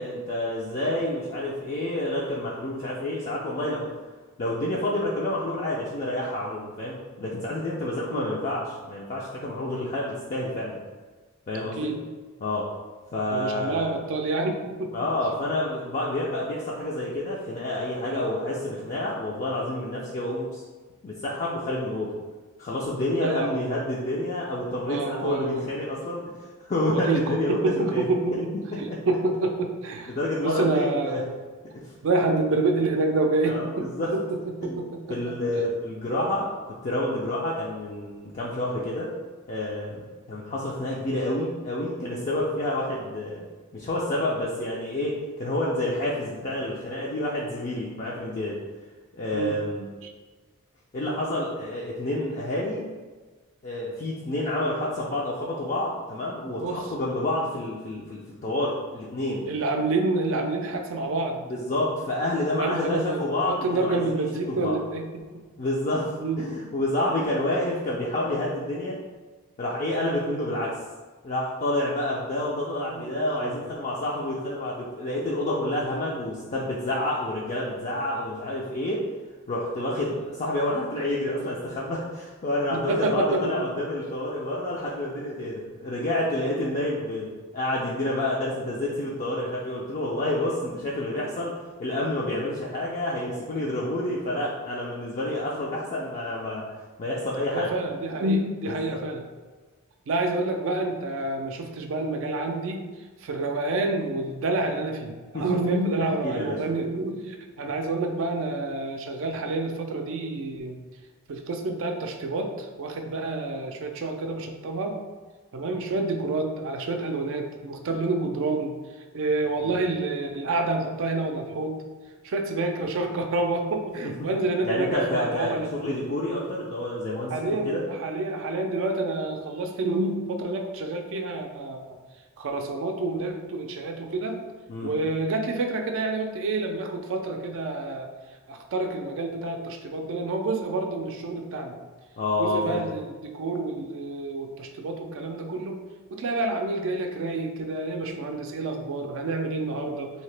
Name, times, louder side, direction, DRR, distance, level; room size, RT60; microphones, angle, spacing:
voice 1, 0.0-3.9 4.4-10.8 11.5-11.9 12.4-12.6 13.1-13.9 14.9-20.6 21.0-22.1 22.6-28.4 28.9-29.0 30.1-31.2 31.7-31.8 33.5-34.1 34.6-34.8 35.1-39.1 39.5-43.4 43.7-48.6 49.1-49.9 50.9-52.8 53.6-59.4 61.4-64.8 65.6-66.1 66.4-69.0 69.6-70.7 71.2-79.0 79.5-91.5 91.8-96.6 97.0-97.7 98.7-99.0 105.3-105.5 106.2-106.6 119.7-119.8 124.6-127.8 134.7-134.9 142.2-142.8, left 1 dB, 35° left, -5 dB, 0.4 m, -29 dB
voice 2, 11.6-12.0 13.3-14.9 18.1-18.3 23.2-23.6 24.9-25.7 26.9-28.5 28.8-30.1 30.4-31.3 32.0-34.2 34.6-35.2 35.5-35.7 49.3-49.6 50.0-50.1 56.6-56.8 59.4-61.4 62.5-65.1 66.2-66.5 72.9-73.7 80.0-80.1 82.7-83.7 86.6-86.8 97.5-99.2 100.1-102.8 103.2-110.8 111.3-115.0 115.5-118.7 119.1-121.8 122.2-125.7 127.3-131.8 132.4-134.4 134.8-138.1 138.5-141.8 142.4-145.8 146.1-150.1, right 2 dB, 65° right, 4 dB, 0.4 m, -28 dB
2.8 x 2.8 x 3.2 m, 1.3 s
head